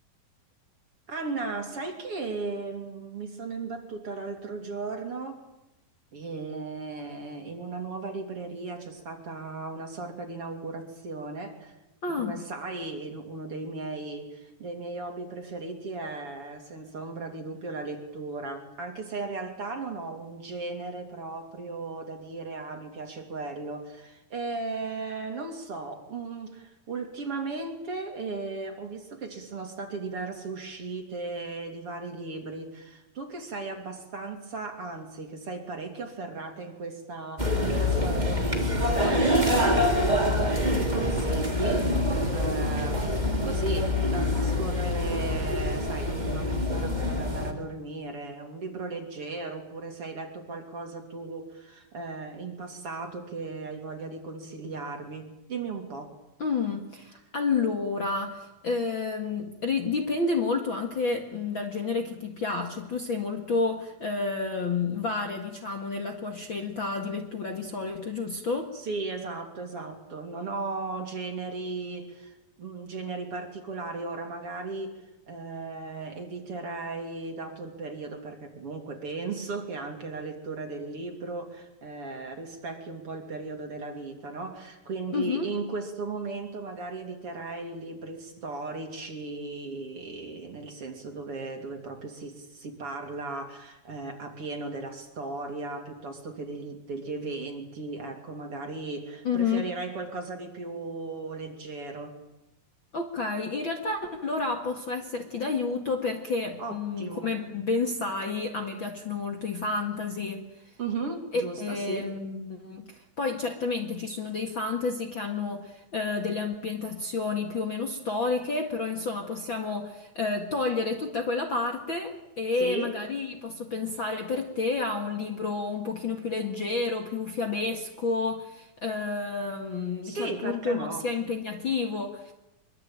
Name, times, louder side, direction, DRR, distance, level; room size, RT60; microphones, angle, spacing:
voice 1, 1.1-5.4 6.1-11.7 12.2-56.1 68.7-75.0 75.3-102.2 106.6-107.3 110.8-112.1 122.6-122.9 130.0-131.1, right 3 dB, 40° right, 4 dB, 3.7 m, -36 dB
voice 2, 12.0-12.4 56.4-68.7 85.1-85.5 99.2-99.7 102.9-110.4 111.3-112.9 113.2-132.3, left 4 dB, 40° left, 4 dB, 2.2 m, -30 dB
cinema corredor, 37.4-47.5, left 1 dB, 15° right, 2.8 m, -26 dB
24.0 x 24.0 x 9.1 m, 0.93 s
omnidirectional pair, 4.2 m